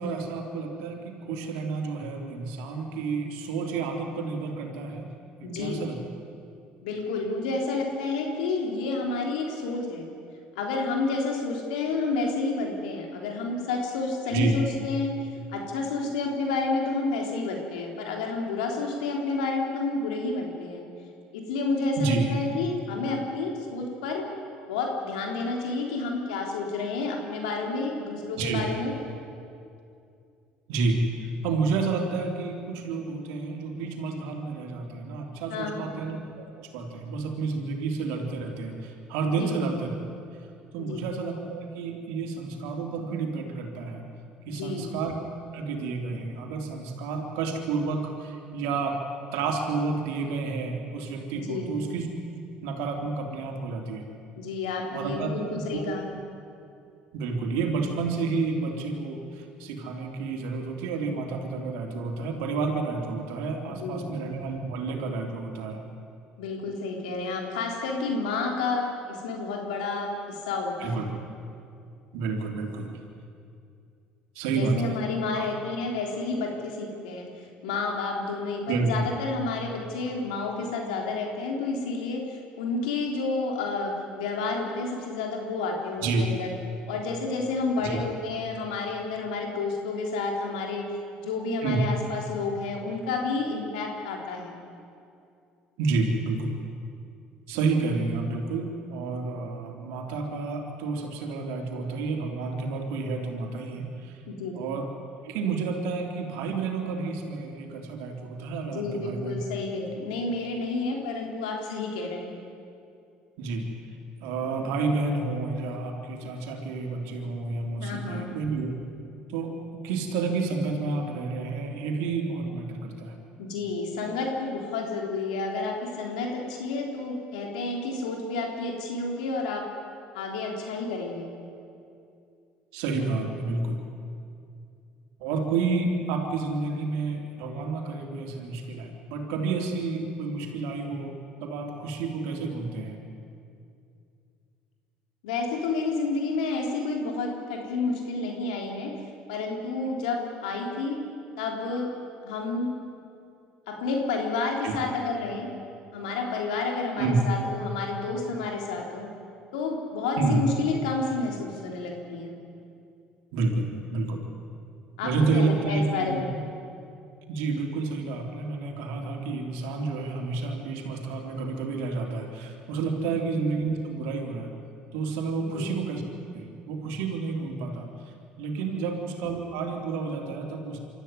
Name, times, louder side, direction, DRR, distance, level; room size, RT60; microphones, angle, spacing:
voice 1, 0.0-5.1 5.4-6.0 14.3-14.6 22.0-22.3 28.3-28.6 30.7-40.0 40.7-44.0 44.4-45.2 45.5-49.0 49.3-52.1 52.6-54.1 54.9-55.3 55.7-55.9 57.1-65.8 70.8-71.1 72.1-72.9 74.3-75.0 75.3-75.4 78.7-78.9 86.0-86.2 87.8-88.0 91.6-91.8 95.8-96.5 97.5-104.2 104.5-104.9 105.2-109.4 113.4-113.7 114.2-118.7 119.3-119.5 119.8-123.2 132.7-133.8 135.2-141.1 141.4-143.0 154.6-154.8 157.0-157.2 160.2-160.4 163.3-164.2 165.0-166.3 167.3-174.5 174.9-176.0 176.3-177.9 178.4-180.8, right 4 dB, 80° right, 2 dB, 3.4 m, -30 dB
voice 2, 5.4-5.8 6.8-10.1 10.5-15.1 15.5-20.8 21.3-24.2 24.7-29.0 35.5-36.0 39.3-39.5 40.8-41.1 44.5-44.9 51.3-51.7 54.4-56.1 63.8-64.1 66.4-71.0 74.5-77.3 77.6-86.5 86.9-90.8 91.2-94.5 104.3-104.6 108.7-112.4 117.8-118.3 123.4-129.7 130.1-131.3 145.2-148.9 149.3-151.0 151.4-151.9 152.2-152.7 153.7-155.5 155.9-159.1 159.5-162.3 165.0-166.3 173.0-173.2 175.4-175.7 178.7-178.9, left 3 dB, 90° left, 1 dB, 3.5 m, -30 dB
25.5 x 13.5 x 9.7 m, 2.5 s
hypercardioid pair, 70°, 4 cm